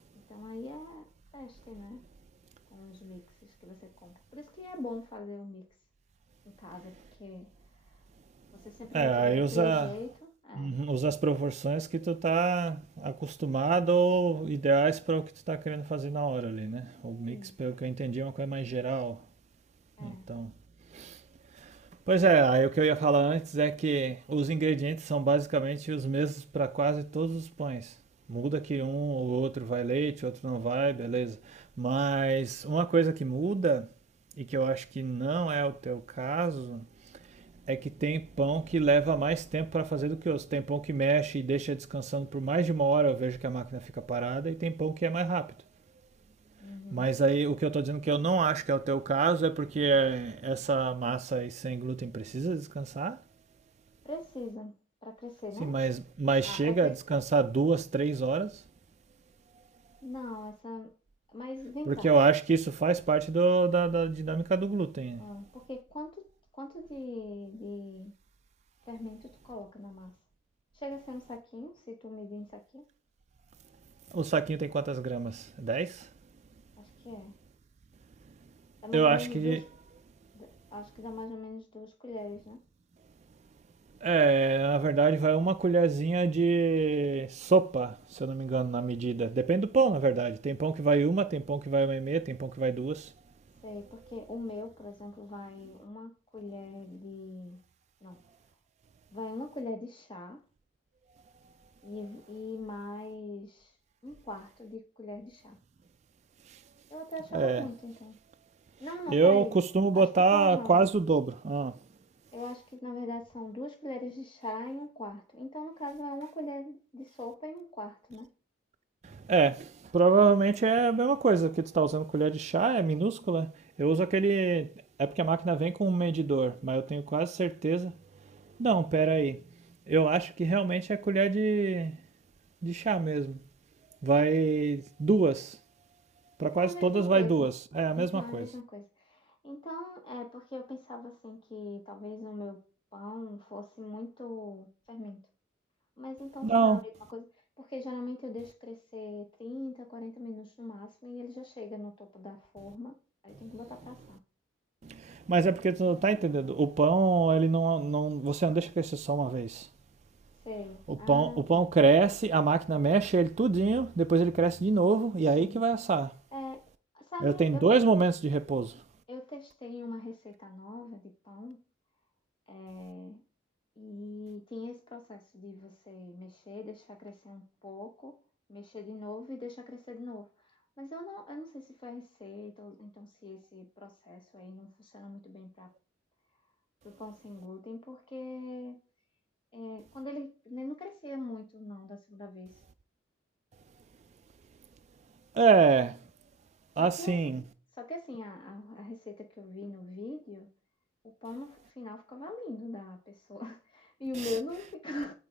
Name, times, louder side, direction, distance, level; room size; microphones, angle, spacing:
voice 1, 0.3-1.0 1.3-2.0 2.7-5.6 6.4-7.5 8.5-10.8 17.3-17.5 20.0-20.3 46.6-47.1 54.0-54.7 55.0-55.8 56.4-57.2 60.0-60.9 61.3-62.1 65.2-66.2 66.5-68.1 68.9-70.1 70.7-72.9 76.8-77.3 78.8-79.6 80.3-82.6 93.6-97.6 98.0-98.2 99.1-100.4 101.8-103.8 104.0-105.6 106.9-108.2 108.8-109.6 109.9-110.9 112.3-118.3 136.4-137.5 137.9-142.6 142.9-145.2 146.0-147.3 147.6-152.9 153.2-154.2 160.4-161.7 165.4-165.6 166.3-166.6 166.9-167.6 169.1-171.6 172.5-173.2 173.8-178.2 178.5-185.7 186.8-188.8 189.5-192.5 196.8-197.2 197.7-200.5 201.0-205.1, left 2 dB, 25° left, 0.8 m, -42 dB
voice 2, 8.9-9.9 10.6-19.2 20.0-20.5 20.9-21.2 21.6-21.8 22.1-27.9 28.3-33.9 34.4-36.9 37.7-45.5 46.9-53.2 55.6-58.6 61.9-65.2 74.1-76.1 78.9-79.6 84.0-93.1 107.3-107.6 109.1-111.7 119.0-123.5 123.8-124.7 125.0-127.9 128.6-129.4 129.9-131.9 132.6-133.4 134.0-135.6 136.4-138.5 146.4-146.8 154.8-159.7 160.9-166.1 167.2-168.8 195.3-196.0 196.8-197.4 204.2-204.3, right 4 dB, 35° right, 0.3 m, -27 dB
8.3 x 4.3 x 4.9 m
head